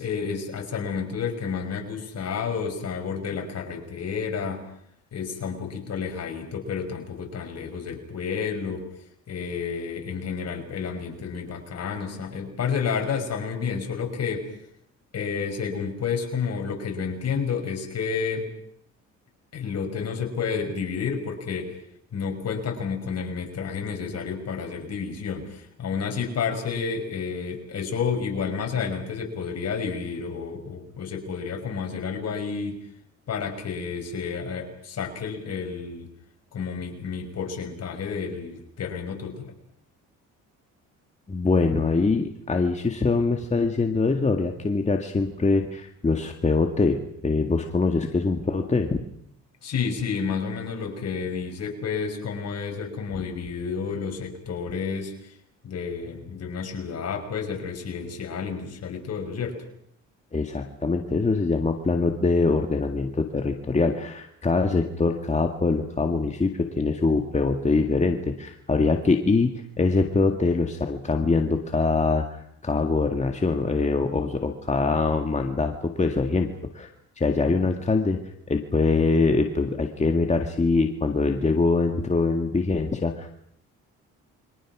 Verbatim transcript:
Eh, es hasta el momento del que más me ha gustado, está al borde de la carretera, está un poquito alejadito, pero tampoco tan lejos del pueblo. Eh, en general el ambiente es muy bacano, está, eh, parce, la verdad está muy bien, solo que eh, según pues como lo que yo entiendo es que el lote no se puede dividir porque no cuenta como con el metraje necesario para hacer división. Aún así, parce, eh, eso igual más adelante se podría dividir o, o- o se podría como hacer algo ahí para que se eh, saque el, el- como mi, mi porcentaje del terreno total. Bueno, ahí, ahí si usted me está diciendo eso, habría que mirar siempre los P O T. Eh, ¿vos conoces qué es un P O T? Sí, sí, más o menos lo que dice, pues, cómo debe ser como dividido los sectores de, de una ciudad, pues, el residencial, industrial y todo eso, ¿cierto? Exactamente, eso se llama plano de ordenamiento territorial. Cada sector, cada pueblo, cada municipio tiene su P O T diferente. Habría que, y ese P O T lo están cambiando cada, cada gobernación eh, o, o- o cada mandato, pues, por ejemplo. Si allá hay un alcalde, él puede, pues, hay que mirar si cuando él llegó entró en vigencia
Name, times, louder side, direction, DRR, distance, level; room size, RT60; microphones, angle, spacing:
voice 1, 0.0-4.6 5.1-8.8 9.3-14.5 15.1-18.5 19.5-21.7 22.1-32.8 33.3-36.1 36.5-39.5 49.6-55.1 55.6-59.6, left 6 dB, 55° left, 3 dB, 6.1 m, -30 dB
voice 2, 41.3-49.0 60.3-76.9 77.2-78.2 78.5-83.3, left 3 dB, 25° left, 4 dB, 2.0 m, -23 dB
29.0 x 24.0 x 6.2 m, 0.70 s
cardioid pair, 90°, 30 cm